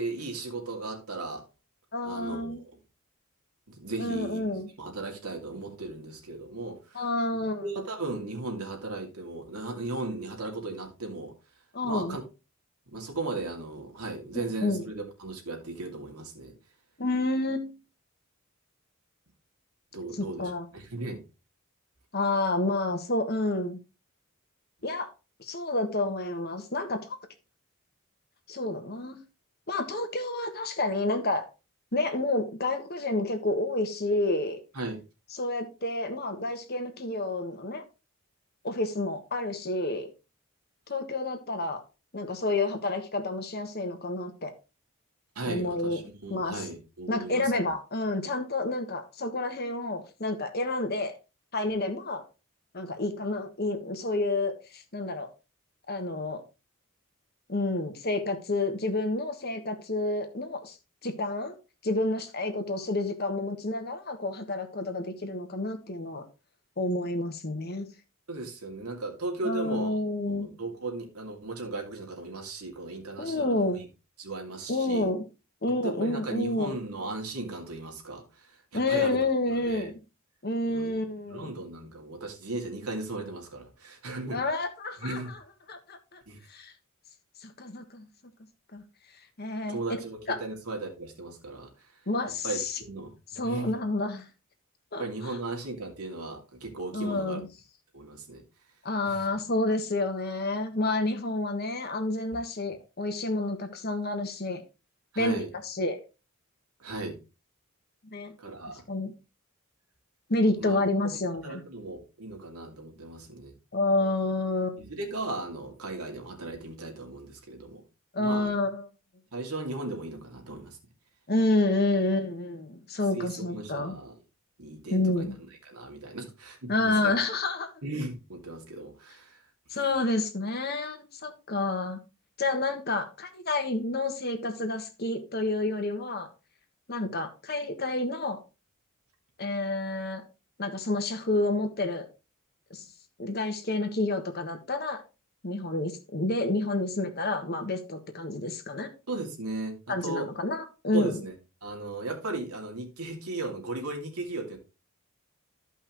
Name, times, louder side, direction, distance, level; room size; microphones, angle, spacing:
voice 1, 0.0-1.4 2.0-2.8 3.7-4.4 4.8-7.0 7.6-11.3 11.8-12.2 12.9-16.5 19.9-21.2 34.7-35.0 45.3-47.5 68.3-69.9 70.3-73.9 74.2-75.1 75.8-79.2 79.5-79.9 80.7-80.9 81.3-84.4 85.0-85.3 86.3-86.4 89.7-91.9 92.4-93.1 93.4-93.7 95.0-97.4 97.9-98.4 99.1-99.3 105.1-105.5 106.8-107.2 108.4-108.8 110.4-110.8 111.0-111.1 111.4-113.5 114.8-117.8 118.2-118.5 119.3-120.8 123.1-124.1 124.6-125.3 125.6-127.1 127.8-129.4 149.1-150.3 150.9-151.3 151.6-154.6, right 2 dB, 85° right, 2.6 m, -36 dB
voice 2, 1.9-2.6 4.0-4.7 6.9-7.6 11.7-12.2 14.3-14.8 17.0-17.7 20.1-20.7 22.1-23.8 24.8-25.1 25.4-27.2 28.5-29.2 29.7-31.4 31.9-34.6 35.3-37.8 38.6-40.1 40.9-41.8 42.1-44.5 45.4-46.0 46.3-46.7 47.1-51.1 51.5-52.2 52.7-55.3 55.9-56.4 57.5-60.8 61.0-61.5 61.8-66.2 66.8-67.9 69.4-70.5 73.2-73.8 74.7-75.2 75.6-76.8 78.7-79.9 80.4-81.5 84.3-85.2 85.7-86.2 86.5-86.7 87.4-88.1 88.7-88.8 89.4-89.8 90.3-90.4 92.1-92.8 93.3-94.3 94.9-95.4 96.9-97.4 98.8-104.6 105.1-106.0 108.1-108.3 108.9-109.1 110.3-111.6 113.7-114.8 118.1-118.9 121.3-124.0 124.9-125.4 126.7-127.7 129.7-132.0 132.4-136.3 136.9-138.4 139.4-140.2 140.6-142.1 142.7-142.8 143.2-145.0 145.4-148.9 149.9-151.2, left 2 dB, 45° left, 1.4 m, -29 dB
14.0 x 5.4 x 3.1 m
head